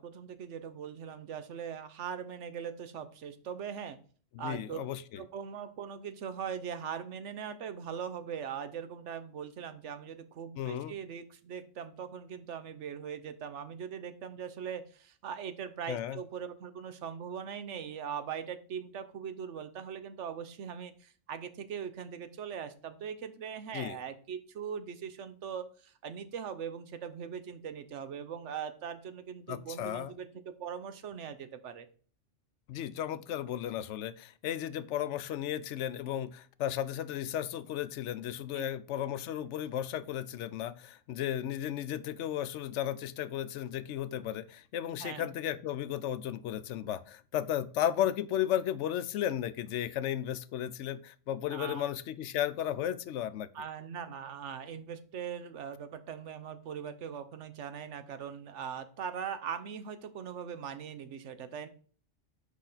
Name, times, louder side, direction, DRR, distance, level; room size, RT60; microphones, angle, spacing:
voice 1, 0.0-4.0 4.4-4.8 5.2-31.9 38.5-38.7 45.0-45.3 51.5-51.9 53.5-61.7, right 7 dB, 75° right, 11 dB, 1.1 m, -41 dB
voice 2, 4.3-5.2 10.6-10.9 15.9-16.2 23.7-24.0 29.5-30.1 32.7-53.5, left 11 dB, 75° left, 14 dB, 0.9 m, -34 dB
6.5 x 5.3 x 4.0 m, 0.42 s
omnidirectional pair, 1.2 m